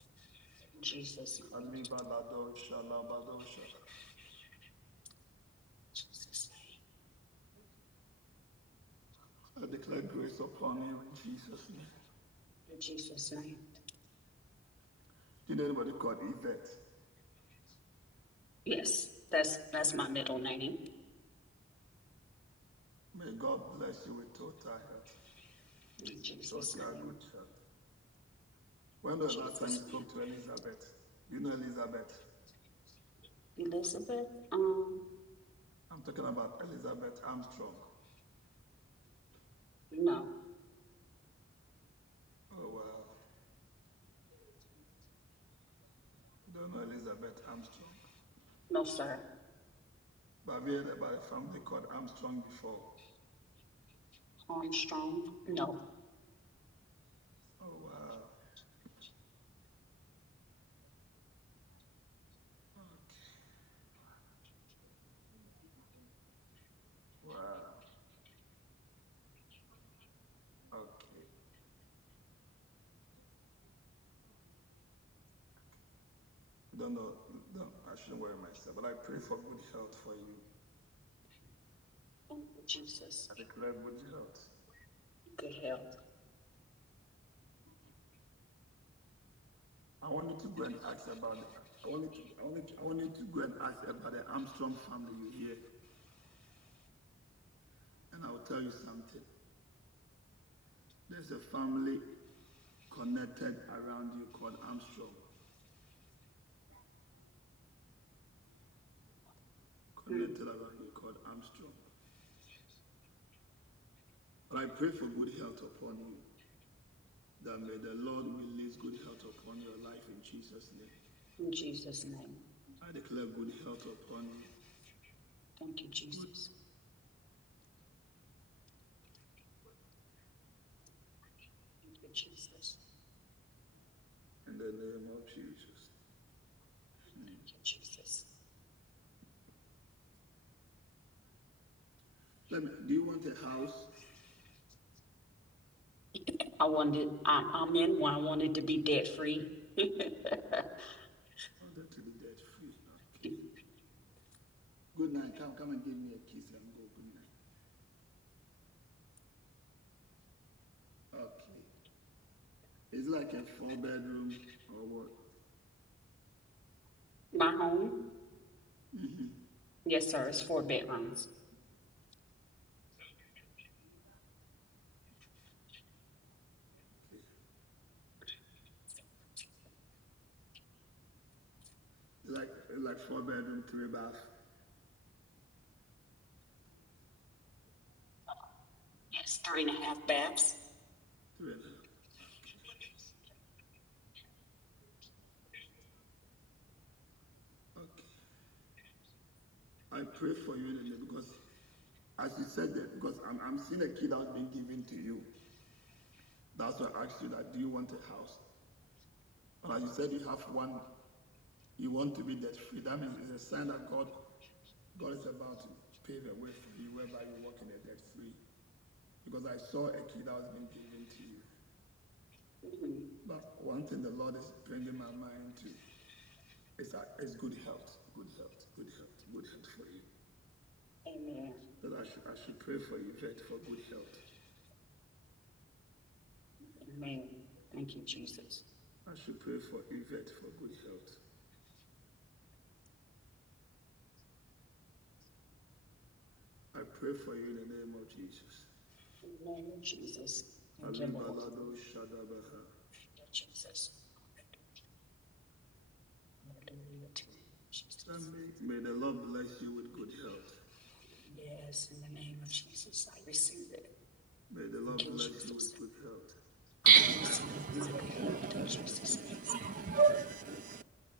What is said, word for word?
Jesus, Alibaladosha, Labadosha. Jesus' name. I declare grace upon you in Jesus' name. In Jesus' name. Do you know anybody called Yvette? Yes, that's that's my middle name. May God bless you with total health. In Jesus' name. Good health. When was the last time you spoke to Elizabeth? You know Elizabeth? Elizabeth? Um, I'm talking about Elizabeth Armstrong. No. Oh, wow. You don't know Elizabeth Armstrong? No, sir. But have you heard about a family called Armstrong before? Armstrong? No. Oh, wow. Wow. Okay. I don't know. No, I shouldn't worry myself, but I pray for good health for you. Thank you, Jesus. I declare good health. Good health. I wanted to go and ask about it. I wanted to, I wanted to, I wanted to go and ask about the Armstrong family you hear. And I'll tell you something. There's a family connected around you called Armstrong. Connected around you called Armstrong. But I pray for good health upon you. That may the Lord release good health upon your life in Jesus' name. In Jesus' name. I declare good health upon you. Thank you, Jesus. Good. Jesus. In the name of Jesus. Thank you, Jesus. Let me, do you want a house? I wanted, I, I'm in one. I wanted to be debt free. I wanted to be debt free. Okay. Good night. Come, come and give me a kiss and go. Good night. Okay. Is it like a four bedroom or what? My home? Mm-hmm. Yes, sir. It's four bedrooms. Okay. Like, like four bedroom, three bath. Yes, three and a half baths. Three and a half. I pray for you in the name, because as you said that, because I'm, I'm seeing a kid that's been given to you. That's why I asked you that, do you want a house? And as you said, you have one, you want to be debt free. That means it's a sign that God, God is about to pave a way for you whereby you walk in a debt free. Because I saw a kid that was being given to you. Mm-hmm. But one thing the Lord is bringing my mind to is, is good health, good health, good health. Good health for you. Amen. That I should, I should pray for you, Yvette, for good health. Amen. Thank you, Jesus. I should pray for Yvette for good health. I pray for you in the name of Jesus. In the name of Jesus. Thank you, Lord. Jesus. May, may the Lord bless you with good health. Yes, in the name of Jesus, I receive it. May the Lord bless you with good health. I receive it in Jesus' name.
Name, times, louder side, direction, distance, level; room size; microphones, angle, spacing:
voice 1, 0.7-1.5 3.9-4.5 5.9-6.8 12.7-13.6 18.7-20.7 25.4-25.5 26.0-27.1 29.9-30.0 33.6-35.0 39.9-40.3 48.7-49.2 54.5-55.8 59.0-59.1 82.3-83.3 85.4-85.9 110.1-110.3 112.5-112.6 121.4-122.4 125.6-126.5 131.8-132.7 137.6-138.2 144.2-144.3 146.6-149.5 149.8-151.1 151.4-151.5 153.2-153.3 167.3-167.9 169.9-171.3 173.0-173.1 178.3-178.4 179.4-179.5 189.1-190.5 192.1-193.1 195.5-195.7 222.6-223.1 225.8-226.2 231.1-231.6 236.9-237.4 237.7-238.6 249.2-250.4 250.8-251.3 252.9-253.9 256.4-257.4 257.7-257.8 260.8-263.8 264.8-265.7 266.8-269.4, left 1 dB, 5° left, 2.2 m, -38 dB
voice 2, 1.4-3.8 7.6-7.7 9.2-12.0 15.2-16.8 23.1-25.2 26.4-27.5 29.0-30.9 31.3-32.2 35.9-38.0 39.3-39.4 42.5-43.3 44.3-44.5 46.4-48.0 48.4-48.6 50.4-52.9 57.6-58.6 59.0-59.1 62.7-64.2 65.3-66.1 67.2-68.0 69.7-69.8 70.7-71.3 74.2-74.3 76.7-80.4 82.7-82.8 83.4-84.5 87.7-87.8 90.0-95.6 98.1-99.2 101.1-102.0 102.9-105.2 106.7-106.8 110.0-111.8 114.5-116.2 117.4-120.9 122.7-124.5 126.1-126.3 133.7-133.8 134.5-135.9 137.0-137.5 142.2-143.9 151.6-153.3 154.9-157.3 161.1-161.6 162.9-164.4 164.7-165.1 168.9-169.4 177.0-177.3 182.2-184.3 186.7-186.8 191.4-191.8 192.2-192.7 194.8-194.9 195.2-195.3 197.7-198.5 199.9-201.4 202.2-205.3 206.5-208.4 209.6-210.8 211.8-214.1 214.9-215.7 216.0-218.4 219.2-221.6 223.2-225.8 226.8-230.0 231.8-234.2 237.6-237.7 239.1-241.2 246.7-248.7 250.8-252.7 258.1-260.7 264.5-266.4, equal, 90° right, 1.5 m, -43 dB
voice 3, 266.9-270.8, right 6 dB, 45° right, 0.6 m, -30 dB
27.0 x 22.5 x 6.1 m
head